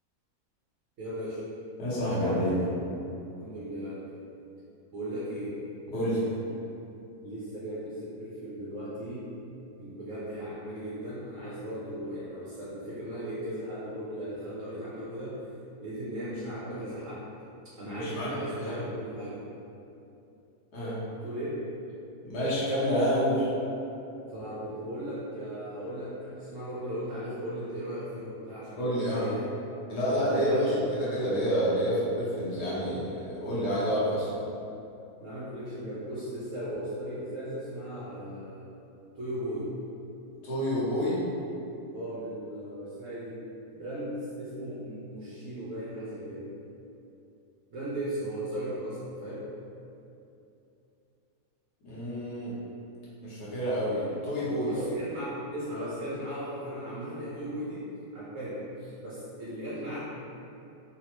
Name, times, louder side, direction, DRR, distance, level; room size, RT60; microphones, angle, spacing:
voice 1, 1.0-1.4 3.4-4.0 4.9-5.6 7.2-9.2 9.8-15.4 15.8-17.2 17.8-19.5 21.1-21.5 24.3-29.4 30.0-30.9 35.2-38.7 39.2-39.7 41.9-43.4 43.7-46.5 47.7-49.5 54.6-57.9 58.1-60.0, right 1 dB, 65° right, -9 dB, 0.8 m, -37 dB
voice 2, 1.8-2.6 5.9-6.2 17.8-18.3 20.7-21.0 22.2-23.5 28.8-29.3 29.9-34.3 40.4-41.2 51.8-52.5 53.2-54.8, equal, 80° left, -9 dB, 1.5 m, -28 dB
3.3 x 2.0 x 2.9 m, 2.7 s
omnidirectional pair, 1.7 m